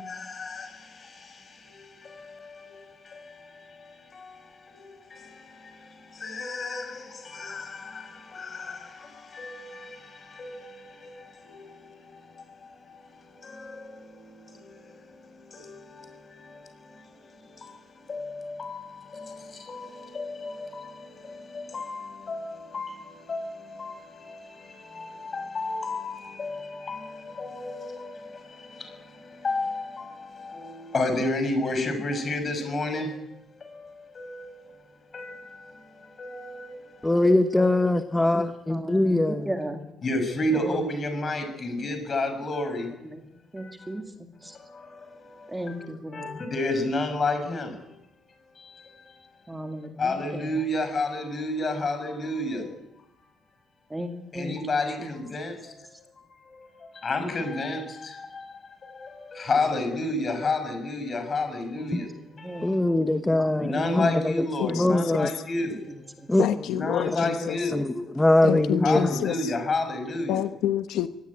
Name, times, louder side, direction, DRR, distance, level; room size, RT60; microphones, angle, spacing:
voice 1, 6.4-6.8 18.1-18.3 20.4-20.5 21.7-21.8 22.3-22.4 22.7-22.8 23.3-23.4 25.6-26.1 26.4-26.6 27.6-27.8 29.4-29.7 30.9-33.0 40.0-42.8 46.5-47.7 50.0-52.6 54.5-54.8 57.0-57.8 59.5-60.6 60.9-61.5 61.7-61.9 63.6-65.7 66.8-67.7 68.8-70.2, left 2 dB, 30° left, 7 dB, 6.4 m, -27 dB
voice 2, 37.0-39.4 62.6-65.3 66.3-66.5 67.1-67.4 67.7-69.2, left 1 dB, 10° left, 7 dB, 1.0 m, -22 dB
voice 3, 38.7-39.8 40.5-40.9 41.2-41.3 43.0-43.2 43.5-44.6 45.5-46.3 49.5-50.6 53.9-54.6 55.0-55.3 55.9-56.0 61.8-62.7 63.4-63.9 65.6-66.0, right 1 dB, 10° right, 4 dB, 2.2 m, -36 dB
voice 4, 64.6-65.3 66.4-67.7 68.4-69.5 70.3-71.1, left 11 dB, 70° left, 9 dB, 1.1 m, -28 dB
23.5 x 19.0 x 9.9 m, 0.86 s
cardioid pair, 155°, 0 cm